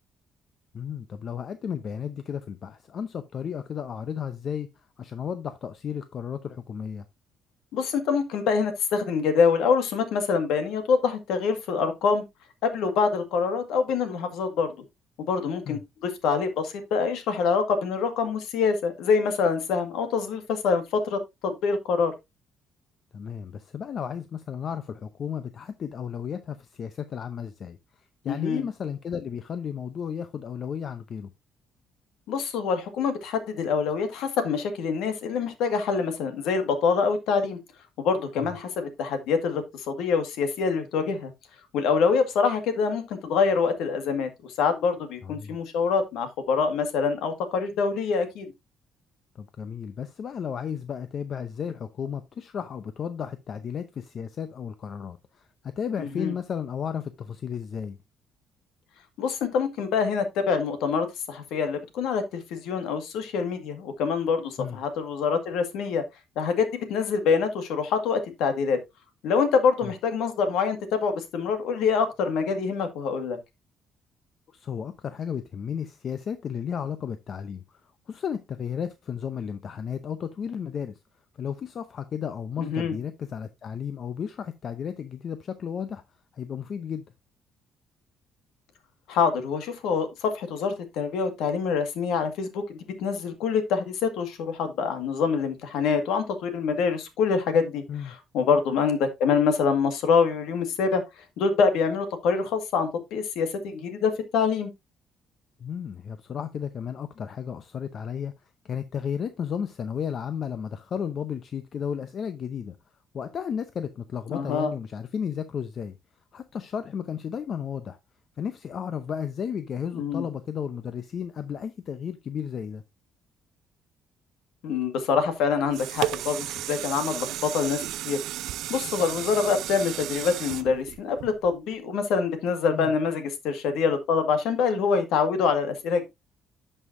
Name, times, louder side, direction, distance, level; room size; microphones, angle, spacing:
voice 1, 0.7-4.7 5.0-7.0 15.7-15.8 23.1-27.8 28.2-31.3 38.4-38.5 45.2-45.6 49.4-58.0 64.6-64.8 69.8-69.9 74.5-77.6 78.1-81.0 81.4-86.0 86.3-87.0 97.9-98.1 105.6-108.3 108.6-112.8 113.1-116.0 116.3-118.0 118.4-122.8 132.7-132.9, left 7 dB, 50° left, 0.7 m, -33 dB
voice 2, 7.7-12.3 12.6-14.7 15.2-22.1 28.3-28.7 32.3-37.6 38.0-41.3 41.7-44.3 44.6-48.5 56.0-56.3 59.2-66.0 66.4-68.8 69.2-73.4 82.6-82.9 89.1-104.7 114.3-114.7 119.9-120.3 124.6-128.2 128.7-136.0, left 5 dB, 85° left, 1.9 m, -25 dB
sound 1, 125.4-131.8 132.3-132.4, right 13 dB, 80° right, 0.5 m, -34 dB
11.0 x 5.6 x 2.7 m
cardioid pair, 100°, 0 cm